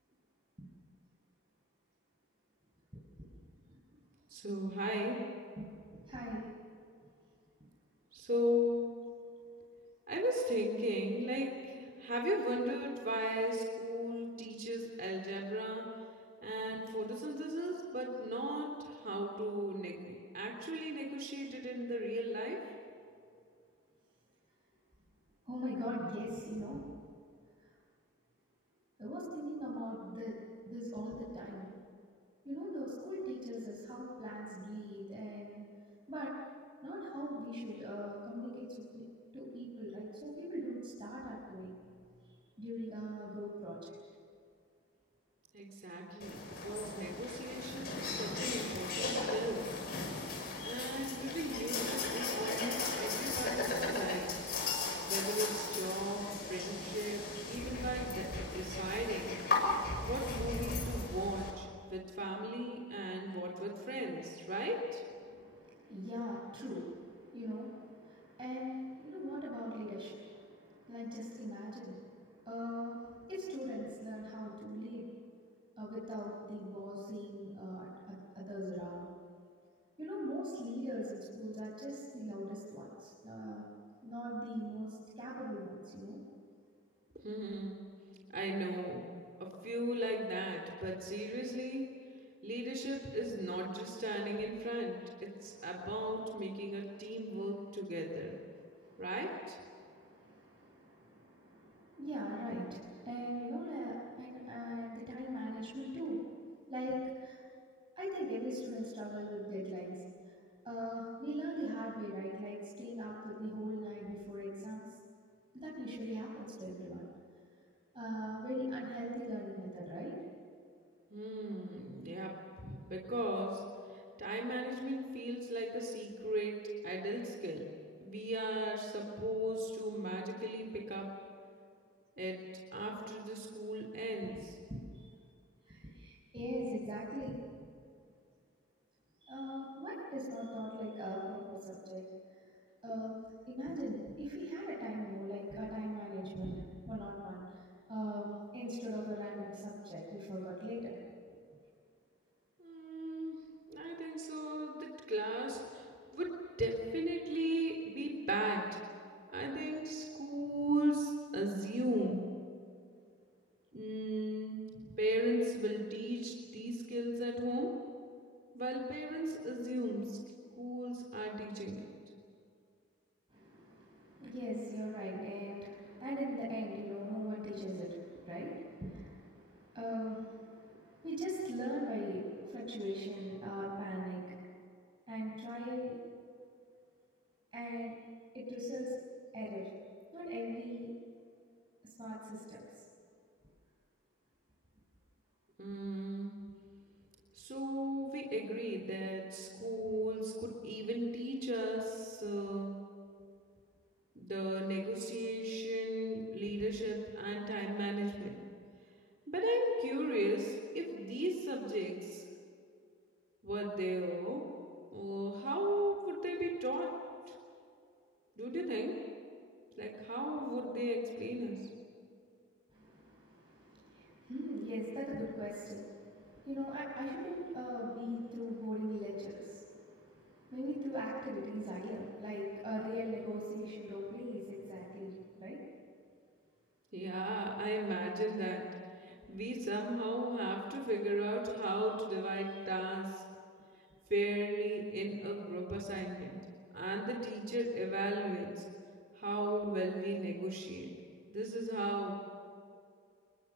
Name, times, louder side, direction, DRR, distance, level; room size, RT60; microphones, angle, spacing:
voice 1, 4.3-5.2 8.1-8.9 10.1-15.8 16.4-22.6 45.5-49.7 50.6-54.3 55.0-59.4 60.0-65.0 87.2-87.8 88.3-89.1 89.6-91.9 92.4-95.0 95.4-98.4 99.0-99.6 121.1-123.6 123.9-126.6 126.8-127.6 128.0-131.1 132.2-132.4 132.7-134.6 152.6-153.4 153.7-156.3 156.6-158.8 159.3-162.2 163.7-164.6 165.0-167.7 168.5-170.2 170.6-171.9 195.6-196.3 197.3-202.7 204.1-208.4 209.3-212.2 213.4-214.4 214.9-216.9 217.3-217.4 218.4-218.9 219.8-221.7 236.9-238.7 239.0-243.2 244.1-246.4 246.7-248.6 249.1-250.9 251.3-252.1, right 1 dB, 45° right, 2 dB, 3.4 m, -37 dB
voice 2, 5.6-6.5 25.5-26.8 29.0-30.3 30.7-31.7 32.4-35.6 36.1-36.3 36.8-38.7 38.9-39.0 39.3-41.7 42.6-43.8 63.2-63.3 65.3-75.1 75.8-79.0 80.0-83.6 84.0-86.2 95.4-95.7 96.7-96.8 98.8-99.1 99.8-106.3 106.7-107.4 108.0-110.0 110.6-114.8 115.5-117.1 117.9-120.1 134.3-134.4 134.7-134.8 135.7-137.4 139.2-142.0 142.8-143.2 143.5-147.4 147.9-150.9 173.3-184.5 185.1-186.0 187.5-187.9 188.3-188.9 189.3-189.7 190.1-190.9 192.0-192.6 222.7-235.1 235.4-235.6 242.5-242.6, equal, 25° right, -5 dB, 5.5 m, -41 dB
sound 1, 46.2-61.5, left 3 dB, 50° left, 6.3 m, -37 dB
29.5 x 22.5 x 6.8 m, 2.3 s
head